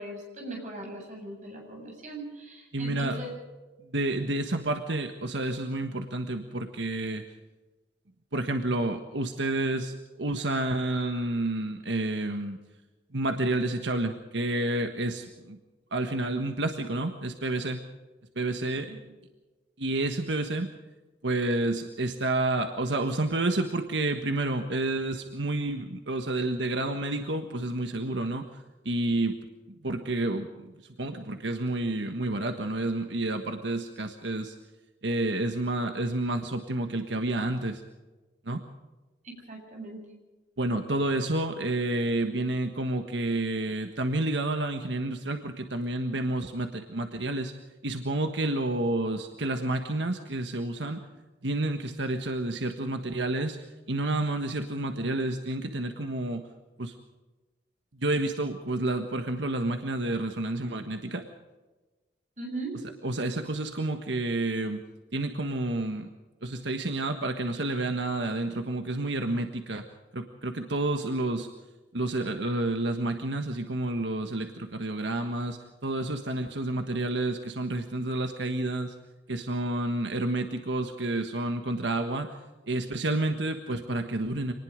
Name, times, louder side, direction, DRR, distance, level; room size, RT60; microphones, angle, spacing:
voice 1, 0.0-3.3 18.9-19.0 39.2-40.0 62.4-62.8, right 2 dB, 40° right, 1 dB, 7.9 m, -39 dB
voice 2, 2.7-3.2 3.8-7.2 8.3-12.6 13.1-15.6 15.9-17.8 18.3-18.9 19.8-20.7 21.2-29.4 29.8-30.7 31.0-34.6 35.0-37.8 38.4-38.6 40.6-47.5 47.8-51.0 51.4-56.5 56.8-56.9 58.0-61.2 63.0-64.8 65.1-66.1 66.4-69.9 70.1-71.5 71.9-78.9 79.3-82.4 82.7-84.5, right 2 dB, 85° right, 6 dB, 1.5 m, -30 dB
25.0 x 20.0 x 5.2 m, 1.2 s
head